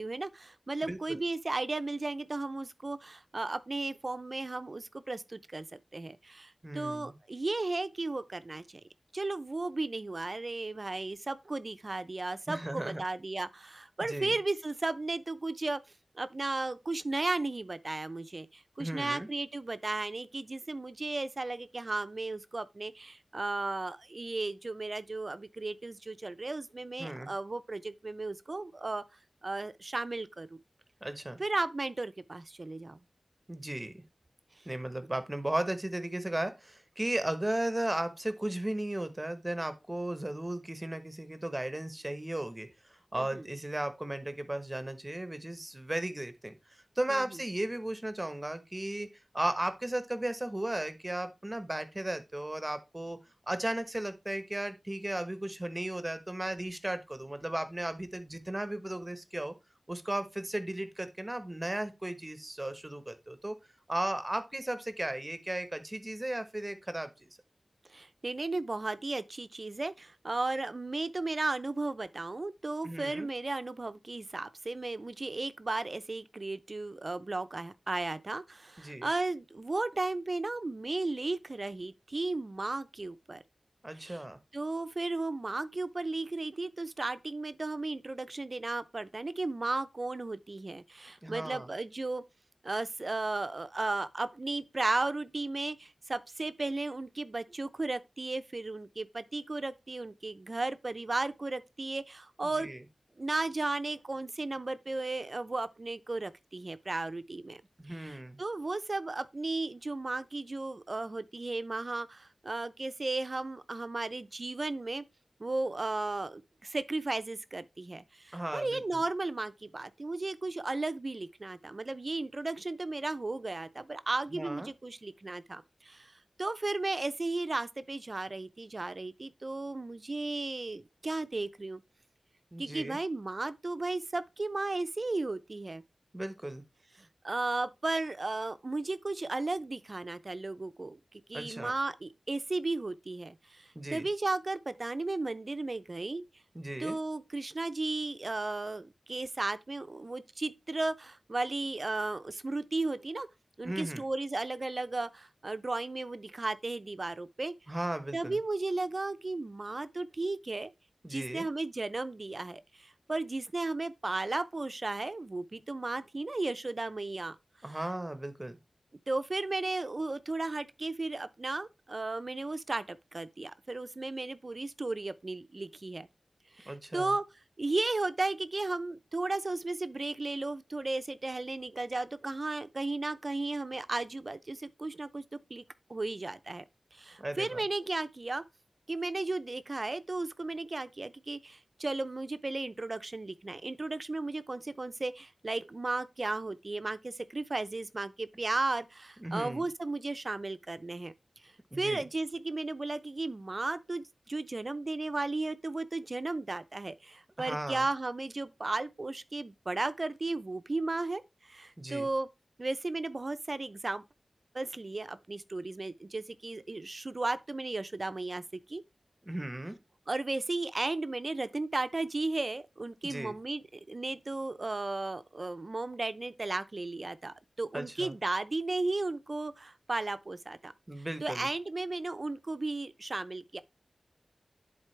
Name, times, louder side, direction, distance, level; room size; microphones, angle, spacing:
voice 1, 0.0-8.8 9.1-15.8 16.2-29.0 29.4-30.5 31.4-33.0 43.1-43.4 47.1-47.2 67.9-83.4 84.0-84.2 84.5-92.2 92.6-102.7 103.2-107.6 107.9-115.0 115.4-131.8 132.6-135.8 137.0-146.2 146.8-153.3 153.6-157.5 158.1-160.7 161.0-167.4 169.1-176.1 176.5-177.2 177.6-185.6 185.9-186.6 186.9-188.4 188.9-201.1 201.4-201.5 201.8-212.3 212.6-214.0 214.5-218.4 218.7-218.8 220.1-230.7 231.2-233.6, right 2 dB, 50° right, 0.6 m, -35 dB
voice 2, 0.8-1.2 6.6-7.2 12.5-13.0 14.1-14.4 18.8-19.3 27.0-27.3 31.0-31.4 33.5-34.0 34.6-53.2 53.5-59.5 59.9-63.5 63.9-67.3 72.8-73.3 78.8-79.1 83.8-84.4 91.2-91.7 102.6-102.8 107.8-108.4 118.3-119.0 124.3-124.7 132.5-133.0 136.1-136.6 141.3-141.7 143.7-144.1 146.5-147.0 153.6-154.0 157.7-158.4 161.0-161.4 167.6-168.6 176.7-177.1 187.2-187.6 199.2-199.7 201.7-202.0 207.4-207.9 211.8-212.1 219.2-219.8 223.0-223.3 227.7-228.1 230.9-231.5, right 1 dB, 20° right, 1.1 m, -36 dB
10.5 x 4.2 x 3.2 m
wide cardioid pair, 70°, 0 cm